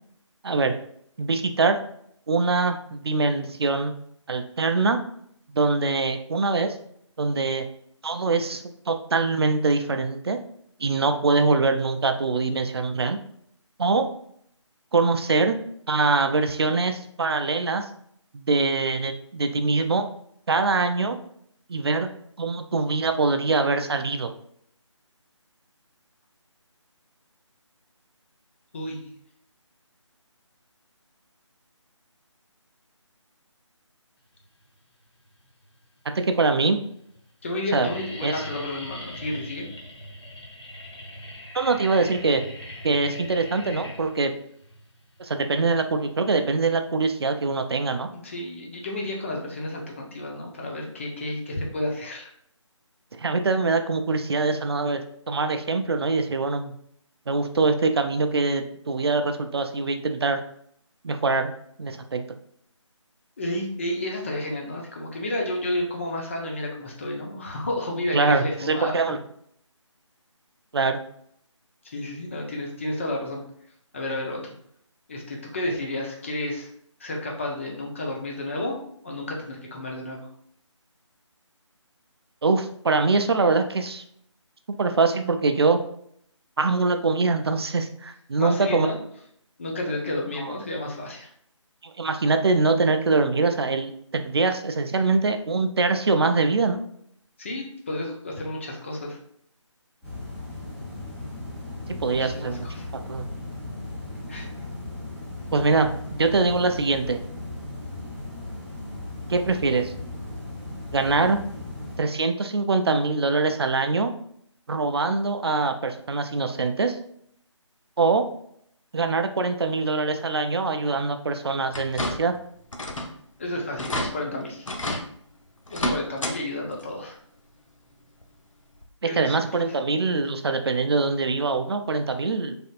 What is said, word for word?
A ver, visitar una dimensión alterna donde una vez, donde todo es totalmente diferente y no puedes volver nunca a tu dimensión real, o conocer a versiones paralelas de, de, de ti mismo cada año y ver cómo tu vida podría haber salido. Uy, Hasta que para mí, yo voy o a sea, decir, bueno, es... perdón, perdón, perdón, sigue, sigue. No, no, te iba a decir que, que es interesante, ¿no? Porque, o sea, depende de la, curi- creo que depende de la curiosidad que uno tenga, ¿no? Sí, yo, yo me iría con las versiones alternativas, ¿no? Para ver qué, qué, qué se puede hacer. A mí también me da como curiosidad eso, ¿no? A ver, tomar ejemplo, ¿no? Y decir, bueno, me gustó este camino que tu vida resultó así, voy a intentar mejorar en ese aspecto. Y, y eso estaría genial, ¿no? Así como que mira, yo, yo, yo como más sano y mira cómo estoy, ¿no? O mira, yo Claro, fui a sí, por fumar. ejemplo, claro. Sí, sí, sí, no, tienes, tienes toda la razón. A ver, a ver, otro. Este, ¿tú qué decidirías? ¿Quieres ser capaz de nunca dormir de nuevo o nunca tener que comer de nuevo? Uf, para mí eso la verdad es que es súper fácil porque yo amo la comida, entonces Ah, nunca sí, comer. ¿no? Nunca tener que dormir, ¿no? Sería más fácil. Imagínate no tener que dormir, o sea, el, tendrías esencialmente un tercio más de vida, ¿no? Sí, puedes hacer muchas cosas. Sí, podrías hacer Muchísimas cosas. más cosas. Pues mira, yo te digo la siguiente. ¿Qué prefieres? ¿Ganar trescientos cincuenta mil dólares al año robando a personas inocentes? ¿O ganar cuarenta mil dólares al año ayudando a personas en necesidad? Eso es fácil, cuarenta mil. Los cuarenta mil ayudando a todos. Es que Eso es además súper fácil. cuarenta mil, o sea, dependiendo de dónde viva uno, cuarenta mil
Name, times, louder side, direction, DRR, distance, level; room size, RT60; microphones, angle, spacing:
voice 1, 1.2-1.8 2.3-3.9 4.3-5.0 5.5-6.8 7.2-7.7 8.0-10.4 10.8-13.2 13.8-14.1 14.9-15.6 15.9-17.9 18.3-20.1 20.5-21.2 21.7-22.1 22.4-24.3 36.1-36.8 37.7-37.9 38.2-38.3 41.5-42.4 42.8-44.3 45.2-48.1 53.2-55.0 55.3-56.7 57.3-60.4 61.0-61.5 61.8-62.2 68.1-69.2 70.7-71.0 82.4-84.0 84.8-85.8 86.6-88.9 91.8-96.8 101.9-102.7 102.9-103.2 105.5-107.2 109.3-109.9 110.9-111.4 112.0-114.2 114.7-117.0 118.0-118.3 118.9-122.4 129.0-132.6, right 3 dB, 55° right, 7 dB, 0.4 m, -23 dB
voice 2, 28.7-29.1 37.4-39.7 48.1-52.3 63.4-69.0 71.9-73.4 73.9-74.5 75.1-76.7 77.0-78.8 79.0-80.2 88.4-89.0 89.6-91.3 97.4-99.2 102.2-102.9 104.3-104.5 123.4-124.7 125.7-127.2 129.0-129.4 129.7-129.8, left 1 dB, 25° left, -1 dB, 0.5 m, -31 dB
sound 1, 35.2-35.8 36.4-36.5 36.8-37.2 37.4-46.4, left 1 dB, 55° left, 0.9 m, -41 dB
sound 2, 100.0-112.0, left 2 dB, ahead, 1.1 m, -37 dB
sound 3, 121.7-122.4 122.7-123.2 123.5-123.6 123.8-124.1 124.7-125.0 125.7-126.4 126.7-126.8 128.2-128.3 128.8-128.9, left 1 dB, 80° left, 0.7 m, -29 dB
3.4 x 2.5 x 2.4 m, 0.67 s
figure-of-eight pair, 160°, 16 cm